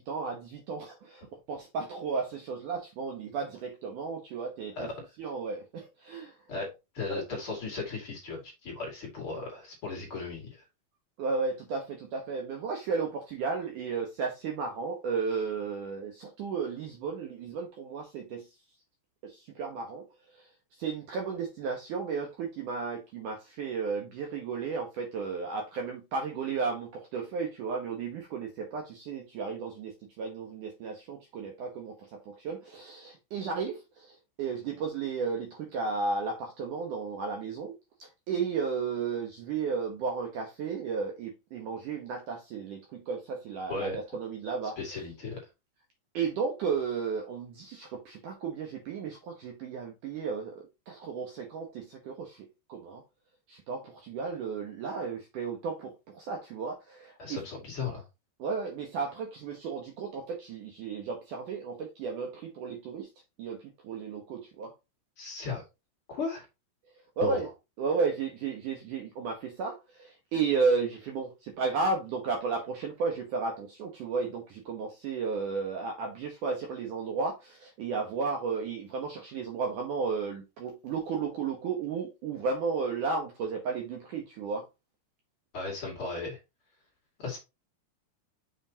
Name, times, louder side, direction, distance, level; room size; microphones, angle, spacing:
voice 1, 0.0-4.9 5.2-6.4 7.1-7.2 11.2-18.5 19.2-20.1 20.3-20.5 20.8-44.8 46.1-53.0 53.5-57.4 58.4-63.1 63.4-64.7 67.2-67.5 67.8-84.7 87.3-87.4, right 5 dB, 75° right, 1.9 m, -34 dB
voice 2, 6.9-10.6 43.7-44.0 44.8-45.4 57.2-58.0 65.2-65.6 66.1-66.5 67.2-67.4 85.5-86.4 87.2-87.4, left 4 dB, 40° left, 2.2 m, -36 dB
7.2 x 5.6 x 2.9 m
omnidirectional pair, 5.3 m